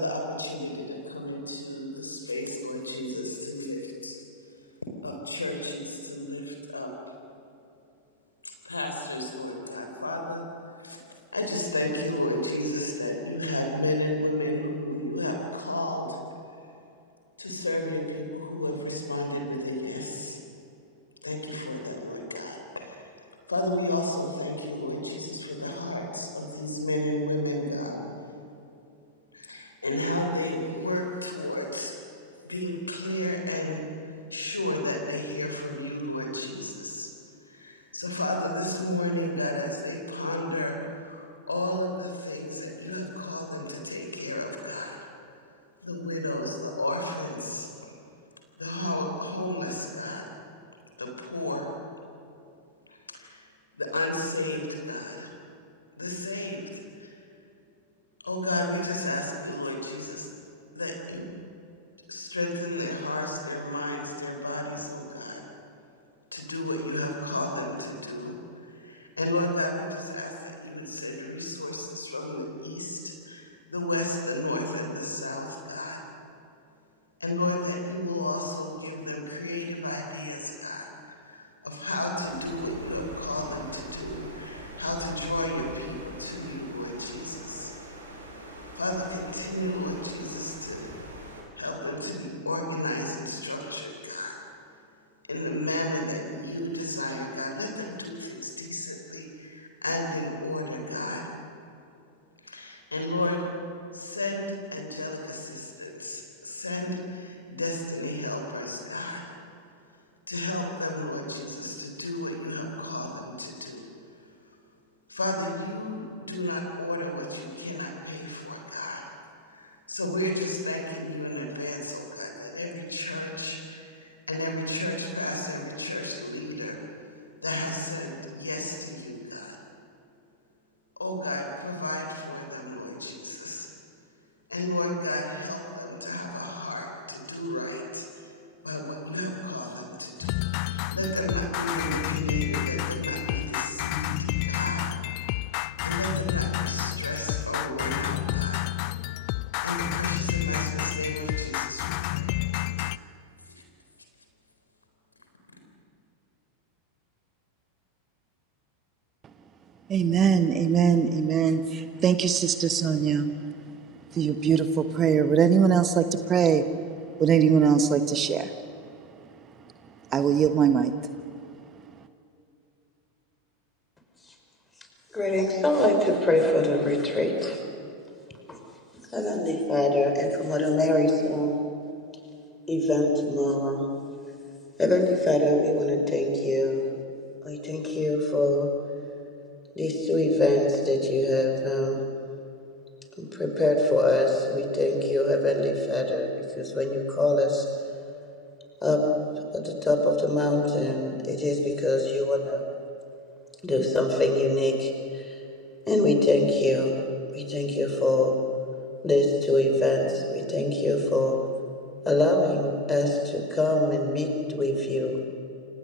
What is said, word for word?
the opportunity to come into the space, Lord Jesus, to lift up churches, to lift up pastors, Lord God. Father, I just thank you, Lord Jesus, that you have men and women who you have called to serve your people who have responded with a yes. Thank you for that, Lord God. Father, we also thank you, Lord Jesus, for the hearts of these men and women, God, and how they work towards being clear and sure that they hear from you, Lord Jesus. So, Father, this morning, God, as they ponder all of the things that you have called them to take care of, God, the widows, the orphans, the homeless, God, the poor, the unsaved, God, the saved. Oh God, we just ask you, Lord Jesus, that you strengthen their hearts, their minds, their bodies, oh God, to do what you have called them to do. And Lord God, we just ask that you would send your resources from the east, the west, the north, and the south, God. And Lord, that you will also give them creative ideas, God, of how to do what you have called them to do, how to draw your people to you, Lord Jesus. Father, continue, Lord Jesus, to help them to be organized and structured, God, in the manner that you designed, God. Let them do things decently and in order, God. And Lord, send angelic assistance, send destiny helpers, God, to help them, Lord Jesus, to do what you have called them to do. Father, you do not order what you cannot pay for, God. So we're just thanking you in advance, oh God, that every church and every church pastor, every church leader that has said yes to you, God, oh God, provide for them, Lord Jesus. And Lord God, help them to have a heart to do right by what you have called them to do. Let them not be intimidated, let them not be deceived, God. And let them not be stressed or worried, God. In the precious and matchless name of Jesus. Amen, amen, amen. Thank you, Sister Sonia, for your beautiful prayer. Would anyone else like to pray? Would anyone else like to share? I will yield my mic. Greetings. I'd like to pray for the retreat. Heavenly Father, and for Mother Mary's um, event tomorrow. Heavenly Father, we want to thank you. We thank you for these two events that you have um, prepared for us. We thank you, Heavenly Father, because when you call us up at the top of the mountain, it is because you want to do something unique. And we thank you. We thank you for these two events. We thank you for allowing us to come and meet with you.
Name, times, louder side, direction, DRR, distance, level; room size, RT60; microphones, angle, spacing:
voice 1, 0.0-4.2 5.0-7.1 8.4-11.0 11.3-16.2 17.4-20.4 21.2-28.1 29.3-31.9 32.4-37.1 37.5-45.0 45.8-47.9 48.6-50.3 51.0-51.7 52.9-55.3 56.0-57.2 58.2-60.3 60.7-61.3 62.1-65.4 66.3-76.1 77.2-87.7 88.7-90.9 91.6-94.4 95.3-101.3 102.4-103.5 103.9-109.2 110.3-113.9 115.1-119.0 119.5-126.8 127.4-129.6 131.0-133.7 134.5-138.3 138.6-144.8 145.8-148.6 149.6-153.0 153.5-153.6, left 1 dB, 80° left, 5 dB, 3.9 m, -32 dB
sound 1, 82.2-91.4, equal, 80° right, 7.4 m, -43 dB
sound 2, 140.2-153.0, left 19 dB, 45° left, 0.6 m, -30 dB
voice 2, 159.9-163.3 164.1-166.6 167.2-168.5 170.1-170.9, right 7 dB, 25° right, 10 dB, 1.3 m, -22 dB
voice 3, 175.1-177.6 178.5-178.6 179.1-181.6 182.7-183.8 184.8-186.9 187.4-188.7 189.8-192.0 193.2-197.7 198.8-199.1 199.5-202.6 203.6-205.3 205.9-207.0 207.3-208.4 209.0-211.4 212.1-215.2, left 1 dB, 10° left, 4 dB, 5.2 m, -24 dB
29.5 x 26.0 x 6.6 m, 2.7 s
figure-of-eight pair, 90°, 0 cm